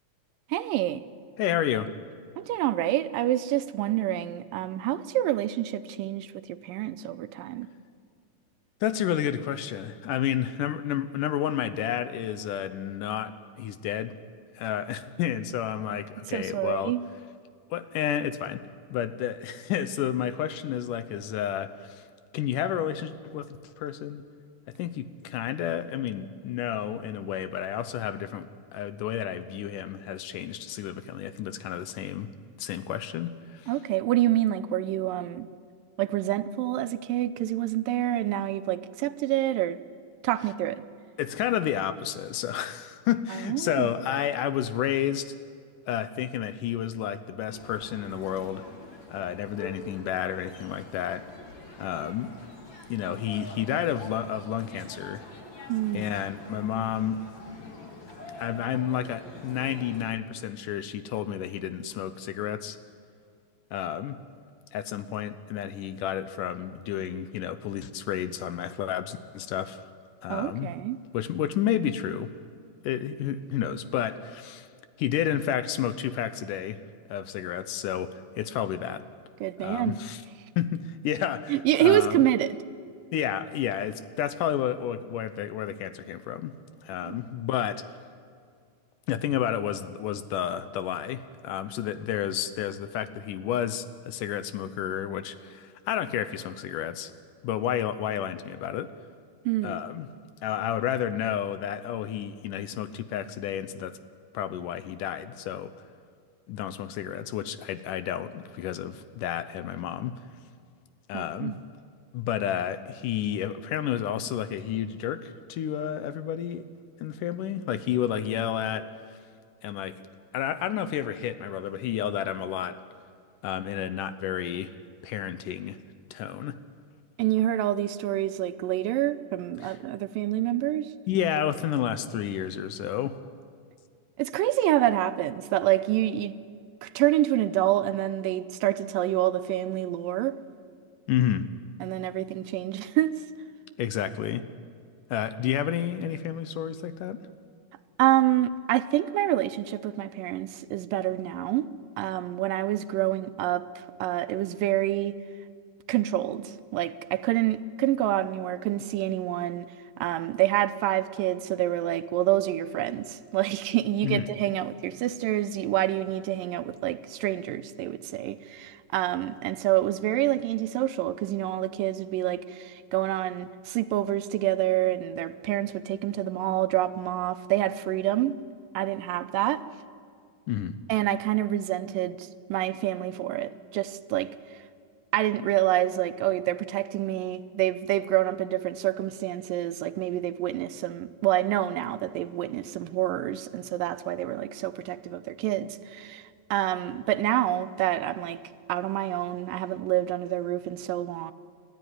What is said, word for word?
Hey, Hey, how are you? I'm doing all right. I was just wondering, um, how has your relationship changed with your parents over time? That's a really good question. I mean, number number, number one, my dad is uh, not, he's dead. Uh, and so I'm like, So okay, well, sorry. what, and it's fine. But the, so my question is like, is, uh, can you have a relationship with a person? I think you kind of, I mean, no, in a way, but I also have a different, uh, the way that I view him has changed significantly. I think that's kind of the same, same question. Okay, what do you mean? Like, were you um, like resentful as a kid because he wasn't there, and now you've like accepted it, or talk me through it? It's kind of the opposite. So, so Oh, I I was raised uh, thinking that he was like the best person in the world. Uh, never did anything bad or anything like that. Um, you know, he he died of lu- of lung cancer, hmm. and my mom. I'm, I'm like a ninety-nine percent sure she told me that he didn't smoke cigarettes um, at some point, and that he got it from doing, you know, police raids on meth labs and stuff, um, Okay. which which may be true. It, who, who knows? But he did, in fact, smoke two packs a day of cigarettes, so it's probably that. Good Um, man. yeah, Y- He was um, committed. yeah, yeah. It's that's probably what, what, where the where the cancer came from. Um, but the thing about it was was the the lie. Um, so that there's there's the fact that he was a cigarette smoker, which I don't care if you smoke cigarettes, but why why are you lying to me about it? Hmm. I, I would rather know that, oh, he you know he smoked two packs a day, and so that's probably why he died. So don't smoke cigarettes, which I I don't because of that and my mom. Okay. But uh, he apparently was also like a huge jerk to uh, everybody in the family. Like he would like yell at and like I, I don't know if he ever hit my brother, but he yelled at him a lot um, in a not very parenting tone. And you heard all these stories like later from o- other family members? Yeah, within the last three years or so. It's crazy how that happens. That like you you turn into an adult and then they start to tell you all the family lore and then everything changes. Exactly. Uh, do you have any any family stories like that? um, I think my relationship with my parents is better now. Um, when I was growing up, uh, it was very controlled. Like I couldn't couldn't go out anywhere, couldn't see anyone. Um, they had five kids, so they were like, "Well, those are your friends. Like you get to hang out with your sisters. Why do you need to hang out with like strangers?" They would say. Um, and so it was very like antisocial because you know all the kids would be like going on sleepovers together, and their parents would take them to the mall, drop them off. They had freedom. I didn't have that, and I kind of resented my family for it. Just like I didn't realize like, oh, they're protecting me. They've they've grown up in different circumstances. Like maybe they've witnessed some, well, I know now that they've witnessed some horrors, and so that's why they were like so protective of their kids. Um, but now that I'm like out on my own, I haven't lived under their roof in so long.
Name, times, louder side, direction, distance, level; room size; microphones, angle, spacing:
voice 1, 0.5-1.0 2.4-7.7 16.3-17.0 33.7-35.5 36.0-39.8 40.2-40.8 43.3-43.9 55.7-56.1 70.3-71.0 79.4-80.0 81.5-82.6 87.1-87.2 99.5-99.8 111.1-111.6 127.2-130.9 134.2-136.3 136.8-140.4 141.8-143.1 148.0-151.7 152.0-155.1 155.9-159.7 160.0-178.3 178.7-179.7 180.9-184.6 185.1-196.2 196.5-198.4 198.7-201.3, right 14 dB, 80° right, 2.4 m, -27 dB
voice 2, 1.4-1.9 8.8-14.2 14.5-16.9 17.7-18.6 18.9-22.0 22.3-24.2 24.8-28.5 28.7-32.3 32.6-33.7 41.2-45.4 45.9-48.6 49.1-51.3 51.8-52.4 52.9-55.2 55.9-57.2 58.4-62.8 63.7-64.2 64.7-69.9 70.2-70.7 71.1-72.3 72.8-74.7 75.0-76.8 77.1-79.0 79.6-80.2 80.6-82.2 83.1-86.5 86.8-87.8 89.1-97.1 97.4-98.9 99.6-100.1 100.4-104.0 104.3-105.7 106.5-110.2 111.1-111.6 112.1-116.7 117.0-119.2 119.6-120.0 120.3-122.8 123.4-124.7 125.0-125.8 126.1-126.6 129.6-129.7 131.1-133.2 141.1-141.5 143.8-144.4 145.1-147.3 164.0-164.3 180.5-180.7, left 10 dB, 75° left, 2.3 m, -30 dB
sound 1, 47.5-60.1, left 3 dB, 35° left, 2.9 m, -45 dB
30.0 x 13.5 x 9.5 m
omnidirectional pair, 3.9 m